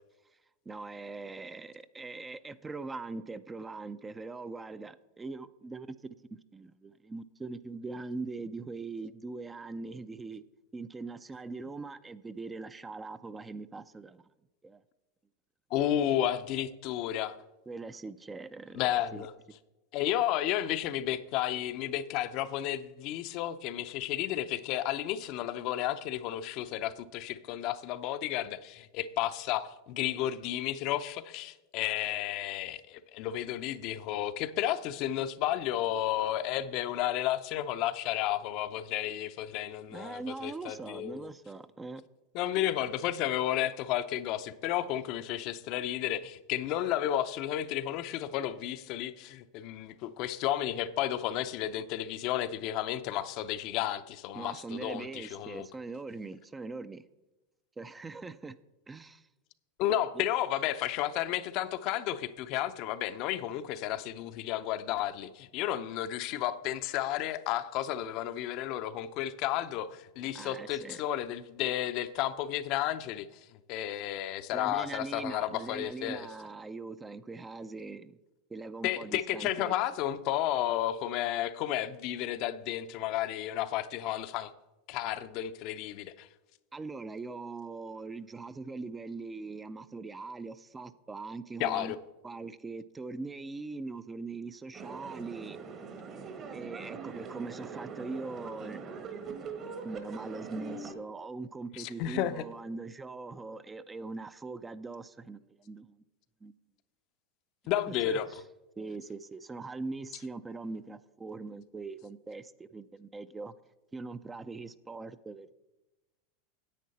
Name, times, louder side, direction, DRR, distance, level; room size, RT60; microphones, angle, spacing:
voice 1, 0.7-6.0 6.5-10.4 10.7-14.3 14.6-14.8 17.7-18.8 19.1-19.3 39.9-42.0 54.3-57.0 57.8-58.6 58.9-59.3 60.2-60.3 70.3-71.0 74.5-78.2 78.5-79.7 86.7-91.9 92.2-95.6 96.5-106.0 106.4-106.5 107.9-108.2 108.8-113.5 113.9-115.5, right 3 dB, 15° right, 14 dB, 0.4 m, -41 dB
voice 2, 15.7-17.4 18.7-19.3 19.9-41.3 42.3-55.7 59.8-73.3 73.7-76.3 78.8-84.5 84.9-86.3 91.6-92.0 101.7-102.4 107.7-108.3, left 12 dB, 55° left, 11 dB, 0.6 m, -32 dB
sound 1, 94.7-100.9, right 5 dB, 40° right, 1.4 m, -42 dB
10.0 x 8.3 x 4.2 m, 1.0 s
hypercardioid pair, 105°, 0 cm